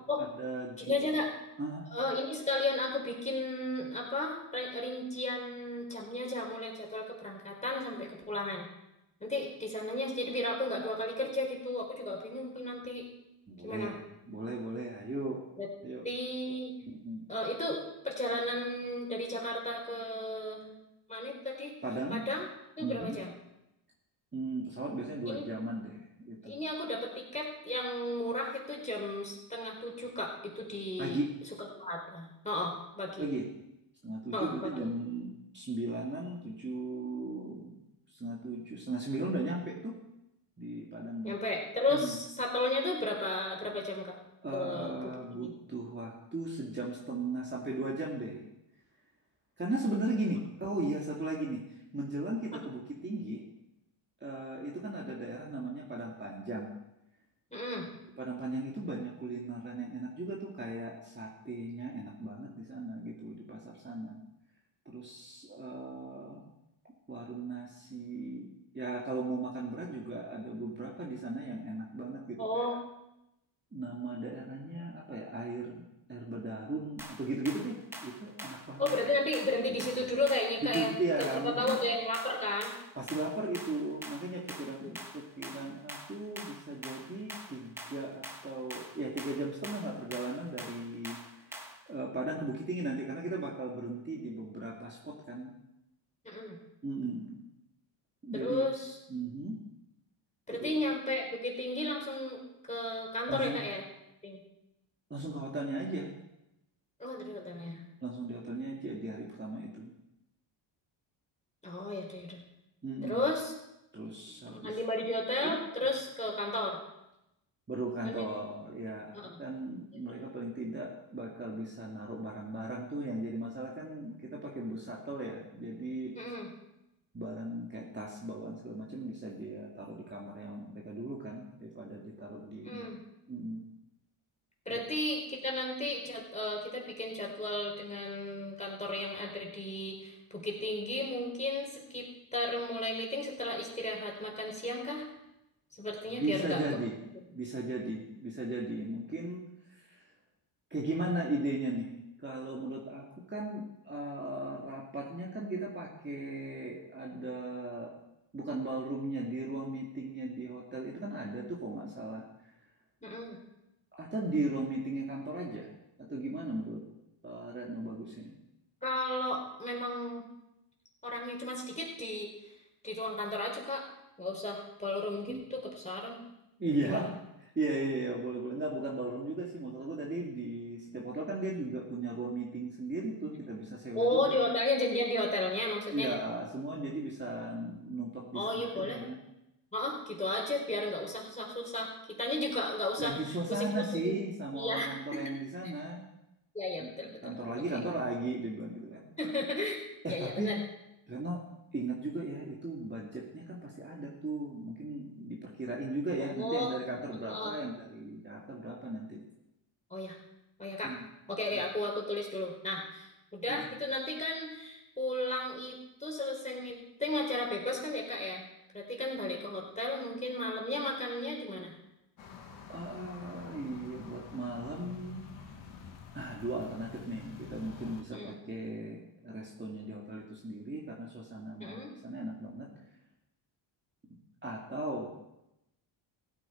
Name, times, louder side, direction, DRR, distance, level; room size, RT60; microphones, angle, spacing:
voice 1, 0.2-1.2 1.6-1.8 13.5-15.4 15.8-16.0 16.9-17.3 21.8-22.2 22.8-23.2 24.3-26.6 31.0-31.3 33.2-33.5 34.0-37.8 38.2-40.0 40.6-41.4 41.9-42.2 44.4-48.4 49.6-51.6 51.9-53.4 54.2-56.7 58.2-64.2 64.9-66.4 67.1-68.5 68.7-72.8 73.7-75.8 76.1-78.9 79.7-79.9 80.6-81.8 83.0-91.2 91.5-91.6 91.9-95.5 96.8-97.5 98.2-98.7 99.1-99.6 100.6-100.8 103.3-103.6 105.1-106.1 108.0-109.9 112.8-113.3 113.9-114.8 115.4-115.6 117.7-126.2 127.1-132.9 133.3-133.6 134.7-134.8 146.1-147.0 147.3-149.4 149.7-150.0 150.7-151.9 152.2-157.9 158.3-162.2 163.9-165.7 166.1-166.8 167.2-168.3 175.3-175.4 176.6-177.1 177.6-184.3 185.9-189.2 193.0-196.0 196.8-199.1 200.0-200.5 201.1-201.4 201.7-209.2 210.8-211.1 213.5-213.6 222.7-225.2 226.1-232.7 234.4-235.1, right 2 dB, 20° right, -3 dB, 2.4 m, -37 dB
voice 2, 0.8-1.3 1.9-8.7 9.2-13.0 13.6-13.9 15.6-15.7 16.0-16.7 17.3-20.8 21.1-21.7 22.1-22.4 22.8-23.3 25.3-25.5 26.4-31.2 31.6-33.3 34.3-34.7 41.2-44.2 44.5-44.9 45.3-45.5 52.5-52.6 57.5-57.9 72.4-72.7 78.8-80.9 81.2-82.7 84.8-85.0 96.2-96.6 98.3-98.9 100.5-102.4 102.7-103.8 104.2-104.4 107.0-107.8 111.6-112.4 113.0-113.5 114.5-116.8 118.0-118.3 119.1-119.4 126.1-126.5 132.6-133.0 134.7-145.1 145.8-146.6 163.0-163.4 168.8-170.3 171.0-172.3 172.8-173.8 174.2-176.2 176.8-177.1 183.9-186.1 188.3-189.0 189.7-194.2 194.5-195.2 195.6-195.7 196.5-197.2 197.7-197.8 199.2-199.8 200.1-200.6 206.2-206.7 207.3-207.5 209.9-210.2 210.6-210.9 211.3-218.5 218.7-221.7 228.1-228.3 231.6-232.0, left 1 dB, 15° left, 0 dB, 4.1 m, -34 dB
sound 1, 77.0-91.9, equal, 5° right, 1.4 m, -46 dB
sound 2, 222.2-228.0, left 7 dB, 75° left, 2.1 m, -48 dB
16.0 x 9.0 x 4.6 m, 0.87 s
cardioid pair, 90°, 49 cm